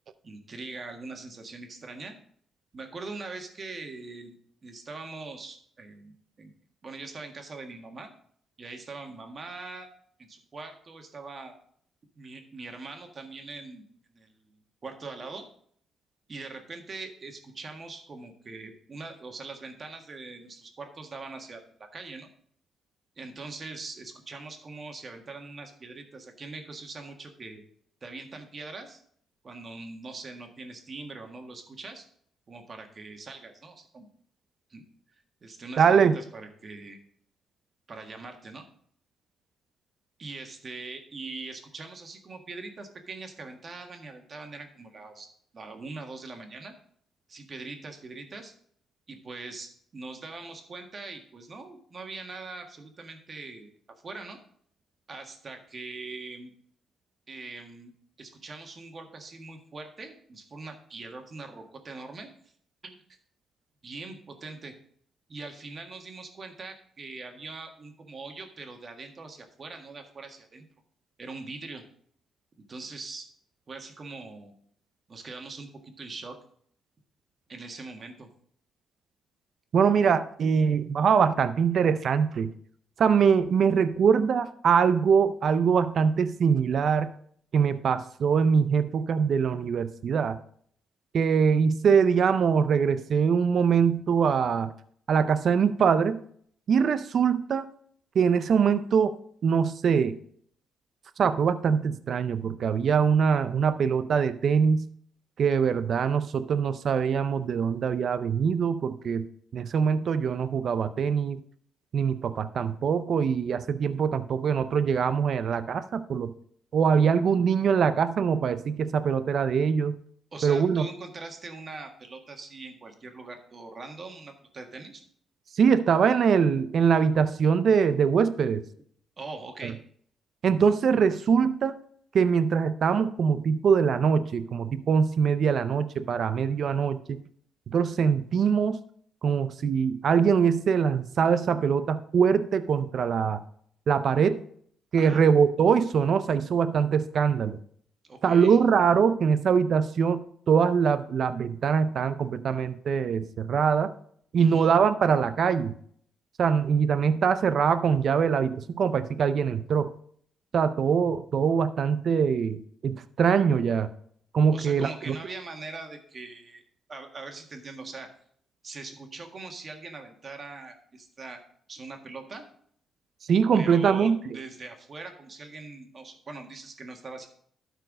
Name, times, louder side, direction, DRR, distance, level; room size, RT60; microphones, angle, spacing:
voice 1, 0.2-2.2 2.7-4.3 4.6-6.5 6.8-8.1 8.6-9.9 10.2-11.5 12.2-14.5 14.8-15.5 16.3-22.3 23.2-27.6 28.0-29.0 29.4-32.1 32.5-34.1 34.7-34.8 35.4-37.0 37.9-38.7 40.2-46.7 47.3-48.5 49.1-53.7 54.0-54.4 55.1-56.5 57.3-57.9 58.2-62.3 62.8-62.9 63.8-64.7 65.3-70.6 71.2-71.8 72.7-73.3 73.7-74.5 75.1-76.4 77.5-78.3 120.3-125.0 129.2-129.8 144.9-145.3 148.1-148.6 154.4-154.7 164.5-166.6 166.9-168.1 168.6-171.4 171.7-172.5 173.5-177.3, right 3 dB, 40° right, 4 dB, 1.6 m, -42 dB
voice 2, 35.8-36.2 79.7-82.5 83.0-87.1 87.5-90.4 91.1-94.7 95.1-96.2 96.7-97.7 98.2-99.1 99.4-100.2 101.2-104.9 105.4-109.2 109.5-111.4 111.9-116.3 116.7-120.0 120.4-120.9 125.5-128.6 129.6-129.7 130.4-131.8 132.1-137.2 137.7-138.8 139.2-143.4 143.9-144.4 144.9-147.6 148.2-153.9 154.3-155.7 156.4-159.9 160.5-163.9 164.3-165.1 173.3-174.2, right 6 dB, 55° right, 12 dB, 0.5 m, -23 dB
12.5 x 4.6 x 4.9 m, 0.62 s
cardioid pair, 90°, 0 cm